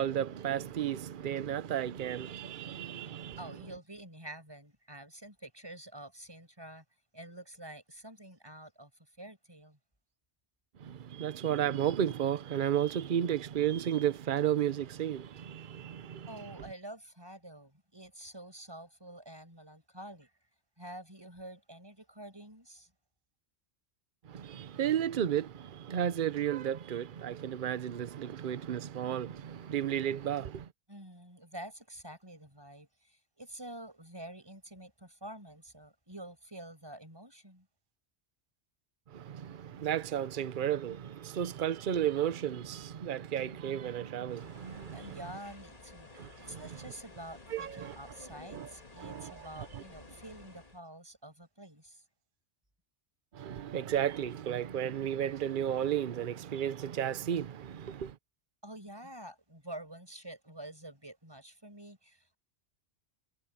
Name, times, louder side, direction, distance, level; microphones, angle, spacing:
voice 1, 0.0-3.4 10.8-16.3 24.2-30.7 39.1-45.2 46.2-46.6 47.5-48.0 48.5-48.7 49.0-49.8 53.3-58.2, right 10 dB, 50° right, 0.8 m, -33 dB
voice 2, 3.4-6.8 7.1-8.9 9.2-9.8 16.3-20.3 20.8-22.9 30.9-37.7 44.9-52.0 58.6-62.4, right 1 dB, 20° right, 6.3 m, -48 dB
sound 1, 44.3-50.8, left 2 dB, 35° left, 2.0 m, -53 dB
omnidirectional pair, 1.2 m